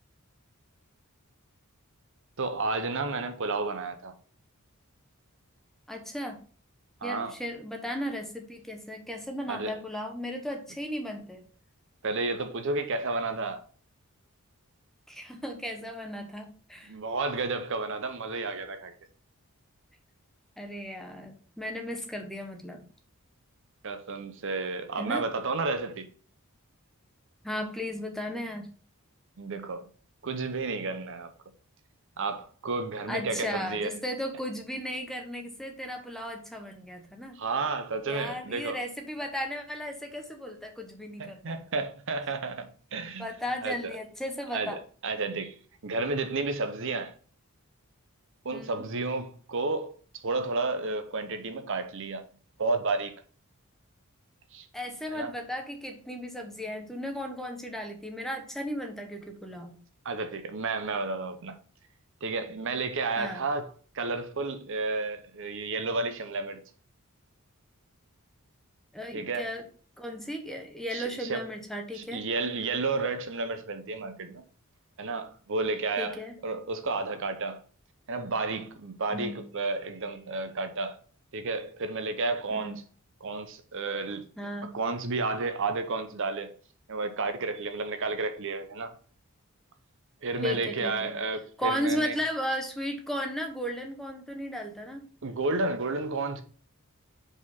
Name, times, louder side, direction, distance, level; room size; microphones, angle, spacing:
voice 1, 2.4-4.1 7.0-7.3 9.5-9.8 12.0-13.6 16.9-18.9 23.8-26.1 29.4-29.9 30.2-31.3 32.2-34.0 37.3-38.8 41.2-43.3 43.6-43.9 44.5-47.1 48.4-49.9 50.2-52.2 52.6-53.2 54.5-54.7 55.1-55.3 60.0-61.6 62.2-66.6 69.1-69.5 70.9-71.5 71.9-74.4 75.0-77.6 78.1-81.0 81.3-82.8 83.2-84.2 84.6-86.5 86.9-89.0 90.2-92.2 95.2-96.4, right 3 dB, 55° right, 0.7 m, -31 dB
voice 2, 5.9-6.4 7.0-11.4 15.1-16.9 20.6-22.8 25.0-25.2 27.4-28.7 33.1-37.4 38.1-41.6 43.2-44.8 48.5-48.8 54.7-59.7 63.2-63.4 68.9-69.6 70.0-72.2 76.0-76.4 79.1-79.4 82.5-82.8 84.4-84.8 90.4-91.1 91.6-95.0, equal, ahead, 0.9 m, -35 dB
5.0 x 4.4 x 5.3 m
head